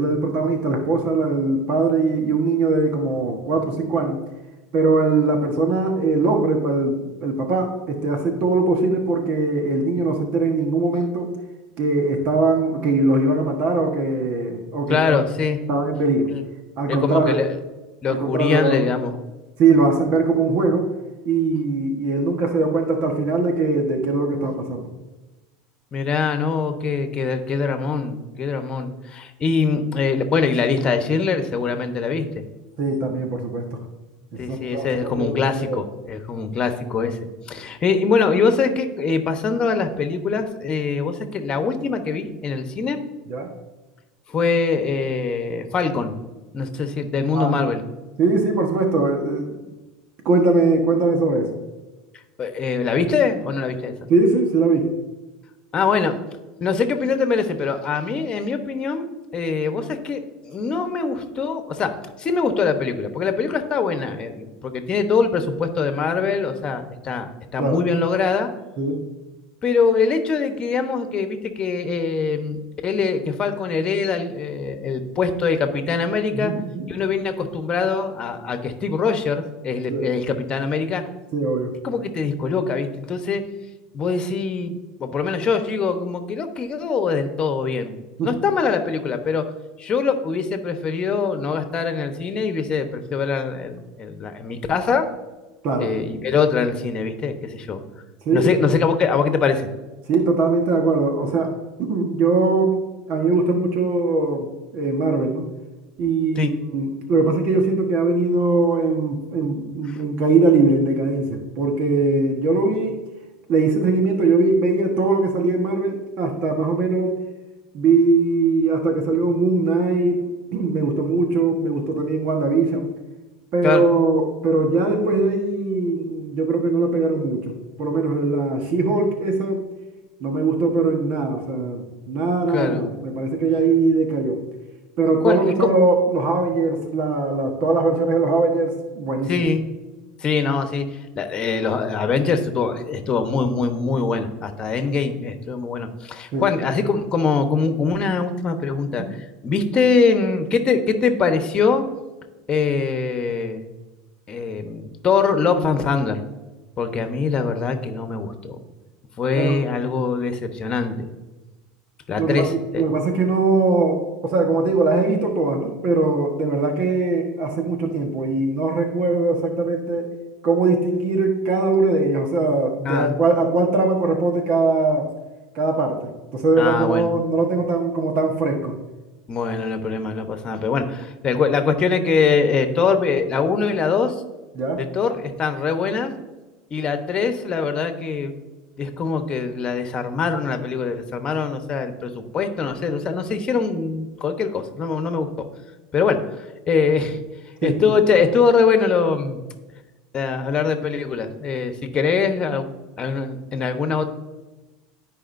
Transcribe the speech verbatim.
El protagonista, la esposa, el padre y un niño de como cuatro o cinco años. Pero el, la persona, el hombre, el, el papá, este, hace todo lo posible porque el niño no se entere en ningún momento que estaban, que los iban a matar o que, o que claro, estaban, sí. estaban en peligro. Es como que le, lo cubrían, digamos. Sí, lo hacen ver como un juego y, y él nunca se dio cuenta hasta el final de que, de qué era lo que estaba pasando. Mirá, no, qué, qué, qué dramón, qué dramón. Y eh, bueno, y la lista de Schindler seguramente la viste. Sí, también, por supuesto. Sí, sí, ese es como un clásico, es como un clásico ese. Eh, y bueno, y vos sabés que, eh, pasando a las películas, eh, vos sabés que la última que vi en el cine ¿Ya? fue eh, Falcon, no sé si del mundo ah, Marvel. Sí, sí, por supuesto. Eh, cuéntame, cuéntame sobre eso. Eh, ¿La viste o no la viste esa? Sí, sí, sí la vi. Ah, bueno, no sé qué opinión te merece, pero a mí, en mi opinión, eh, vos sabés que no me gustó, o sea, sí me gustó la película, porque la película está buena, eh, porque tiene todo el presupuesto de Marvel, o sea, está, está claro. muy bien lograda, sí. pero el hecho de que, digamos, que viste que, eh, él, que Falcon hereda el, eh, el puesto de Capitán América, y uno viene acostumbrado a, a que Steve Rogers es el, el Capitán América, sí, es como que te descoloca, viste, entonces... Vos decís, o por lo menos yo digo, como que no quedó del todo bien. No está mala la película, pero yo lo hubiese preferido no gastar en el cine y hubiese preferido verla en, en, en, en mi casa claro. eh, y ver otra en el cine, ¿viste? ¿Qué sé yo? Sí. No sé, no sé a vos, a vos qué te parece. Sí, totalmente de acuerdo. O sea, yo, a mí me gusta mucho eh, Marvel, ¿no? Y sí. lo que pasa es que yo siento que ha venido en, en, en caída libre, en decadencia, porque yo lo vi. Le hice seguimiento, yo vi, veía todo lo que salía en Marvel, hasta más o menos, vi hasta que salió Moon Knight, me gustó mucho, me gustó también WandaVision, pero, claro. pero ya después de ahí, yo creo que no la pegaron mucho, por lo menos en la She-Hulk esa, no me gustó pero en nada, o sea, nada, claro. nada, me parece que ya ahí decayó. Pero todo lo, los Avengers, la, la, todas las versiones de los Avengers, buenísimo. Sí. Sí, no, sí. La, eh, los Avengers estuvo, estuvo muy, muy, muy bueno. Hasta Endgame estuvo muy bueno. Juan, así como, como, como una última pregunta. ¿Viste qué te, qué te pareció eh, eh, Thor Love and Thunder? Porque a mí la verdad que no me gustó. Fue no. algo decepcionante. La tres. Lo que pasa es que no, o sea, como te digo, las he visto todas, ¿no? Pero de verdad que hace mucho tiempo y no recuerdo exactamente cómo distinguir cada una de ellas, o sea, ah. a, cuál, a cuál trama corresponde cada, cada parte. Entonces de verdad ah, no, bueno. no lo tengo tan, como tan fresco. Bueno, no hay problema, no pasa nada. Pero bueno, la, la cuestión es que eh, Thor, la uno y la dos ¿Ya? de Thor están re buenas y la tres, la verdad que... Es como que la desarmaron la película, desarmaron, o sea, el presupuesto, no sé, o sea, no se hicieron cualquier cosa, no, no me gustó. Pero bueno, eh, estuvo, estuvo re bueno lo, eh, hablar de películas. Eh, si querés, en alguna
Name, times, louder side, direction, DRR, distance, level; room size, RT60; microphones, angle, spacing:
voice 1, 0.0-4.2 4.7-11.3 11.8-15.2 15.7-16.3 16.8-17.4 18.1-18.8 19.6-20.9 21.2-24.9 32.8-33.8 34.3-35.8 43.3-43.5 47.3-47.7 48.2-49.7 50.2-51.5 54.1-54.9 67.6-67.8 68.8-69.0 76.3-76.9 79.9-80.1 81.3-81.7 88.2-88.3 95.6-95.9 98.2-98.7 100.1-101.5 101.9-102.8 103.1-105.4 106.0-113.0 113.5-117.1 117.7-122.9 123.5-129.6 130.2-134.4 135.0-139.4 146.3-146.5 159.3-159.6 162.2-162.4 162.8-170.1 170.4-175.1 175.5-178.7 184.5-184.8 197.6-197.8, right 3 dB, 55° right, 3 dB, 1.3 m, -21 dB
voice 2, 14.9-15.6 16.3-16.4 16.9-17.5 18.0-19.2 25.9-32.4 34.4-37.2 37.5-43.0 44.3-46.2 46.5-47.8 52.4-53.9 55.7-56.2 56.6-61.9 62.2-68.5 69.6-76.5 76.9-81.0 81.8-83.4 83.9-89.4 89.8-95.0 95.8-97.8 98.3-99.7 106.3-106.5 109.9-110.0 123.6-123.8 132.5-132.8 135.2-135.7 139.3-139.6 140.2-149.0 149.4-151.8 152.5-153.7 154.3-156.2 156.8-158.6 159.2-161.1 162.1-162.8 172.8-173.1 176.6-177.1 179.3-184.2 184.8-186.1 186.7-188.3 188.8-195.3 195.9-197.2 197.6-199.4 200.1-202.7 203.0-204.1, left 5 dB, 30° left, 7 dB, 1.0 m, -23 dB
13.0 x 4.9 x 2.6 m, 1.1 s
supercardioid pair, 120°, 3 cm